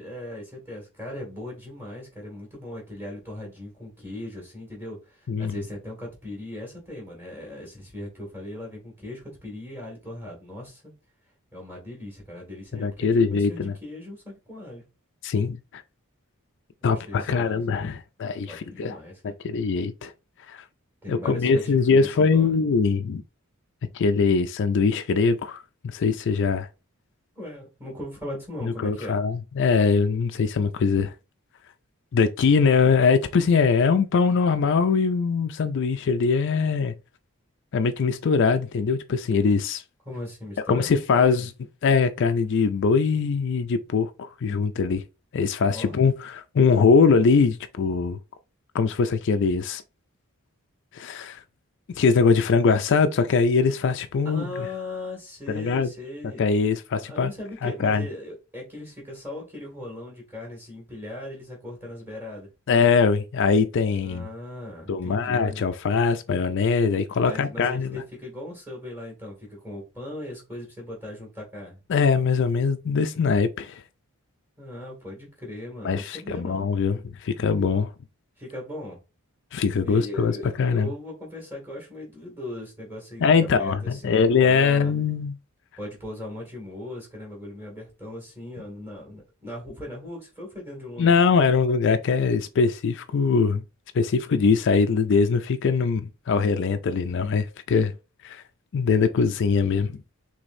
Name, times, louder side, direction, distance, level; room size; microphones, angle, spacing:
voice 1, 0.0-10.9 11.5-14.8 16.8-17.6 18.5-19.3 21.0-22.6 27.4-29.2 40.1-41.5 45.7-45.9 54.2-56.5 57.1-62.5 64.0-65.6 67.2-71.8 74.6-76.7 78.4-79.0 79.8-84.9 85.8-91.1, left 1 dB, 10° right, 2.2 m, -38 dB
voice 2, 12.7-13.7 15.2-15.8 16.8-19.0 19.2-20.1 20.5-20.6 21.1-23.2 23.9-26.7 28.7-31.1 32.1-36.9 37.7-39.8 40.7-41.5 41.8-45.0 45.3-48.2 48.7-49.8 50.9-51.4 52.0-54.5 55.5-55.9 56.4-57.3 57.6-58.0 62.7-64.3 64.9-68.0 71.9-73.8 75.8-77.9 79.5-80.9 83.2-85.4 91.0-93.6 93.9-97.9 98.2-98.4 98.7-100.0, left 5 dB, 55° left, 0.4 m, -22 dB
4.9 x 3.4 x 2.6 m
head